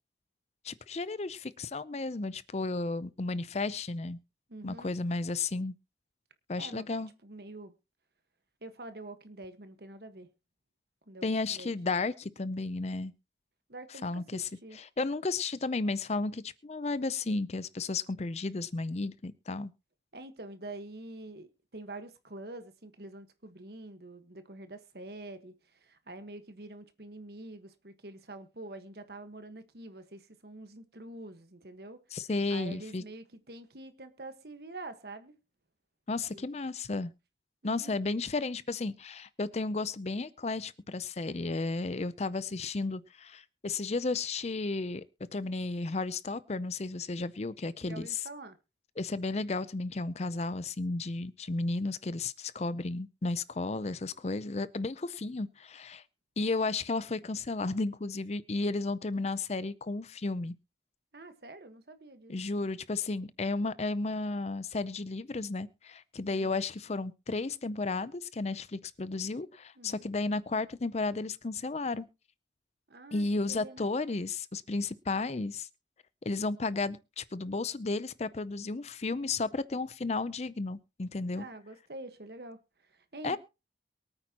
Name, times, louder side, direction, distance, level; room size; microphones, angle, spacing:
voice 1, 0.6-4.2 4.6-5.7 6.5-7.1 11.2-13.1 14.0-19.7 32.1-33.0 36.1-37.1 37.6-45.0 45.3-48.2 49.0-56.0 56.4-60.6 62.3-72.1 73.1-75.7 76.2-81.5 83.2-83.4, left 3 dB, 35° left, 0.5 m, -33 dB
voice 2, 4.5-4.9 6.6-6.8 7.2-7.7 8.6-10.3 11.1-11.7 13.7-14.8 20.1-32.2 32.5-35.3 36.3-36.4 37.6-38.0 47.8-48.6 61.1-62.3 66.3-66.6 69.8-70.1 72.9-73.9 81.3-83.4, right 2 dB, 60° right, 1.4 m, -46 dB
23.0 x 8.9 x 2.9 m
head